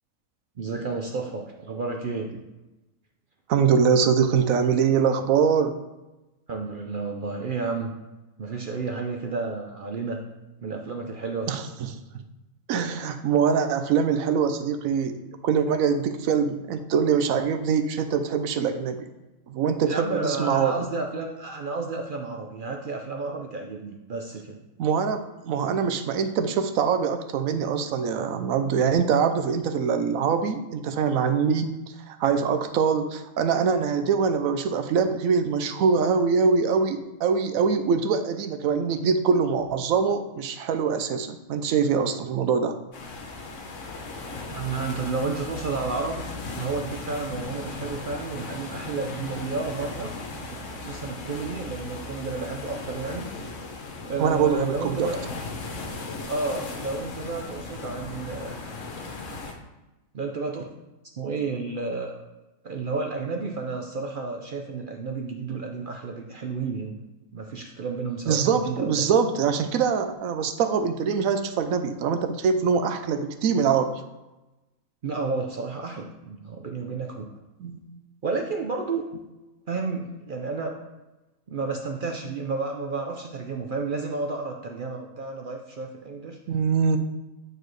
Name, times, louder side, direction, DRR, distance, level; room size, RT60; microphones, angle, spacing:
voice 1, 0.6-2.4 6.5-7.9 8.4-10.2 10.6-11.5 19.9-24.6 44.5-46.2 46.5-50.1 50.8-53.3 54.0-55.2 56.3-58.5 60.1-60.6 61.2-62.2 62.6-67.0 67.3-69.1 75.0-77.2 78.2-79.0 79.7-80.7 81.5-86.4, right 4 dB, 60° right, 2 dB, 0.5 m, -31 dB
voice 2, 3.5-5.8 11.5-11.6 12.7-15.2 15.4-19.1 19.5-20.8 24.8-31.7 32.1-42.8 54.2-55.1 68.3-74.0 77.6-77.9 86.5-87.0, right 6 dB, 75° right, 8 dB, 1.0 m, -23 dB
sound 1, 42.9-59.5, left 3 dB, 65° left, 1.2 m, -37 dB
8.7 x 4.4 x 3.1 m, 1.0 s
omnidirectional pair, 1.5 m